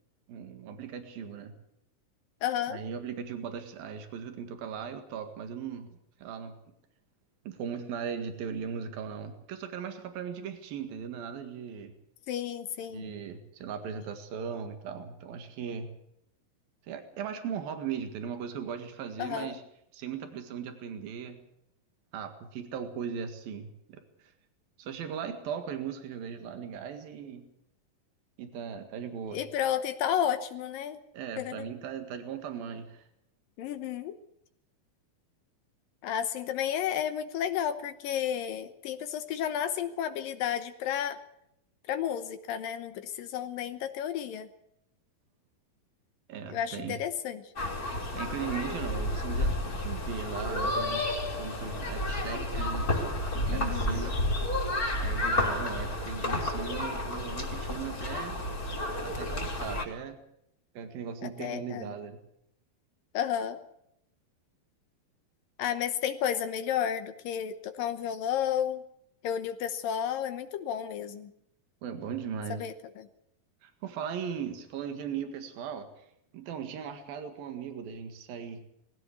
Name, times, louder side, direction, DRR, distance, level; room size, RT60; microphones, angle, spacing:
voice 1, 0.3-1.5 2.7-6.5 7.5-11.9 12.9-15.9 16.8-19.6 19.9-21.4 22.1-24.0 24.8-27.4 28.4-29.4 31.1-33.0 46.3-47.0 48.1-52.9 53.3-54.2 55.0-58.4 59.0-60.2 60.8-62.2 71.8-72.7 73.6-76.1 76.3-78.6, right 7 dB, 80° right, 7 dB, 3.7 m, -38 dB
voice 2, 2.4-2.8 12.3-13.1 19.2-19.6 29.3-31.0 31.4-31.7 33.6-34.2 36.0-41.2 41.9-44.5 46.5-47.5 53.5-54.1 61.4-61.9 63.1-63.6 65.6-68.8 69.2-71.3 72.6-73.1, left 9 dB, 75° left, 9 dB, 2.7 m, -32 dB
sound 1, 47.6-59.9, left 1 dB, 25° left, 3.3 m, -31 dB
20.0 x 16.5 x 8.3 m, 0.76 s
omnidirectional pair, 4.1 m